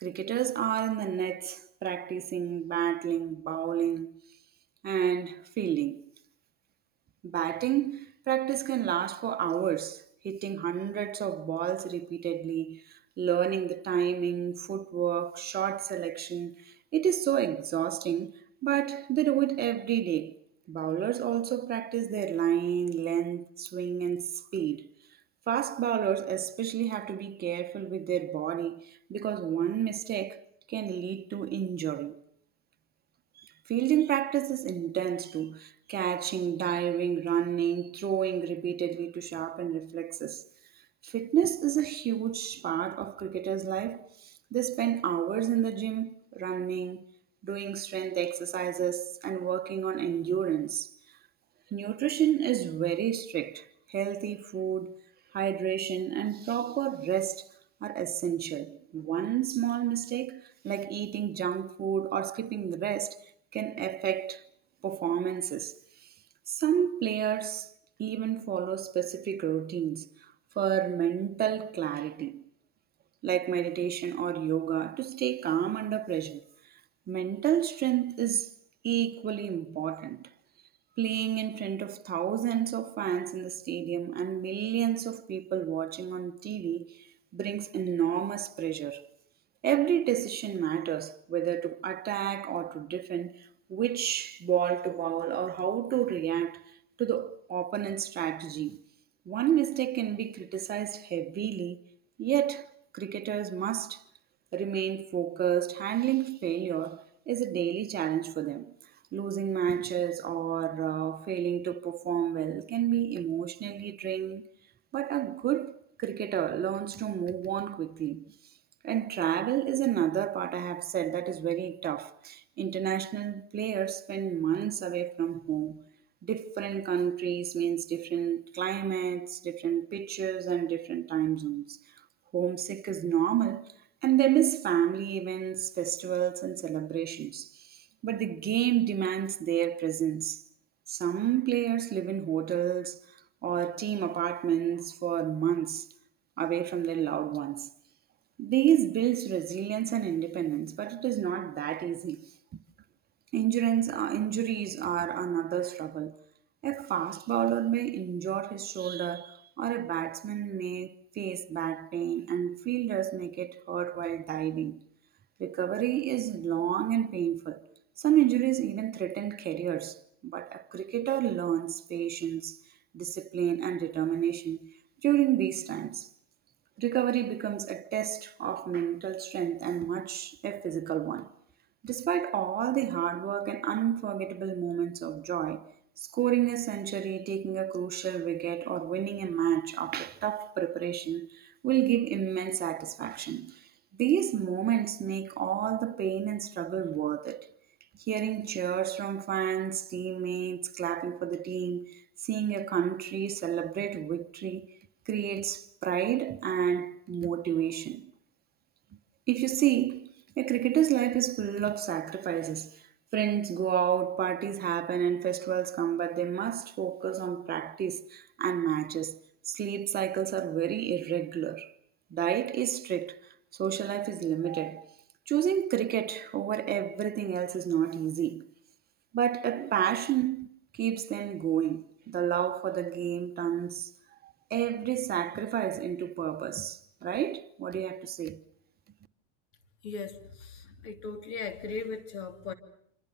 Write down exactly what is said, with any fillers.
Cricketers are in the nets practicing battling, bowling, and fielding. Batting practice can last for hours, hitting hundreds of balls repeatedly, learning the timing, footwork, shot selection. It is so exhausting, but they do it every day. Bowlers also practice their line, length, swing, and speed. Fast bowlers especially have to be careful with their body because one mistake can lead to injury. Fielding practice is intense too, catching, diving, running, throwing repeatedly to sharpen reflexes. Fitness is a huge part of cricketers' life. They spend hours in the gym, running, doing strength exercises, and working on endurance. Nutrition is very strict. Healthy food, hydration, and proper rest are essential. One small mistake, like eating junk food or skipping rest, can affect performances. Some players even follow specific routines for mental clarity like meditation or yoga to stay calm under pressure. Mental strength is equally important. Playing in front of thousands of fans in the stadium and millions of people watching on T V brings enormous pressure. Every decision matters whether to attack or to defend, which ball to bowl, or how to react to the opponent's strategy. One mistake can be criticized heavily, yet cricketers must remain focused. Handling failure is a daily challenge for them. Losing matches or uh, failing to perform well can be emotionally draining, but a good cricketer learns to move on quickly. And travel is another part I have said that is very tough. International players spend months away from home. Different countries means different climates, different pitches, and different time zones. Homesick is normal, and they miss family events, festivals, and celebrations. But the game demands their presence. Some players live in hotels or team apartments for months away from their loved ones. These builds resilience and independence, but it is not that easy. Injuries are, injuries are another struggle. A fast bowler may injure his shoulder, or a batsman may face back pain, and fielders may get hurt while diving. Recovery is long and painful. Some injuries even threaten careers, but a cricketer learns patience, discipline, and determination during these times. Recovery becomes a test of mental strength and much a physical one. Despite all the hard work and unforgettable moments of joy, scoring a century, taking a crucial wicket, or winning a match after tough preparation will give immense satisfaction. These moments make all the pain and struggle worth it. Hearing cheers from fans, teammates, clapping for the team, seeing a country celebrate victory creates pride and motivation. If you see, a cricketer's life is full of sacrifices. Friends go out, parties happen, and festivals come, but they must focus on practice and matches. Sleep cycles are very irregular. Diet is strict, social life is limited. Choosing cricket over everything else is not easy, but a passion keeps them going. The love for the game turns every sacrifice into purpose, right? What do you have to say? Yes, I totally agree with your point.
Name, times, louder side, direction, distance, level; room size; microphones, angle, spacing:
voice 1, 0.0-4.1 4.8-6.0 7.2-18.3 18.6-20.3 20.7-24.9 25.5-32.2 33.4-40.4 41.0-47.0 47.4-50.9 51.7-54.9 55.3-57.5 57.8-63.2 63.5-64.4 64.8-65.8 66.5-67.7 68.0-72.4 73.2-76.4 77.1-78.5 78.8-80.2 81.0-87.1 87.3-89.1 89.6-98.8 99.3-101.8 102.2-104.0 104.5-108.7 109.1-114.4 114.9-118.2 118.8-125.8 126.2-131.8 132.3-133.7 134.0-140.4 140.9-145.9 146.4-147.7 148.4-152.2 152.5-152.6 153.3-156.2 156.6-164.8 165.4-167.6 168.0-172.6 172.9-174.6 175.0-176.1 176.8-181.3 181.8-185.7 186.0-197.5 198.1-204.7 205.1-208.1 209.3-212.8 213.1-219.2 219.5-221.7 222.1-223.2 223.5-224.8 225.3-228.4 229.1-230.5 230.7-233.9 234.2-238.4, right 10 dB, 30° right, 1.1 m, -30 dB
voice 2, 239.8-242.5, left 4 dB, 80° left, 3.1 m, -38 dB
26.5 x 26.0 x 5.8 m
supercardioid pair, 135°, 33 cm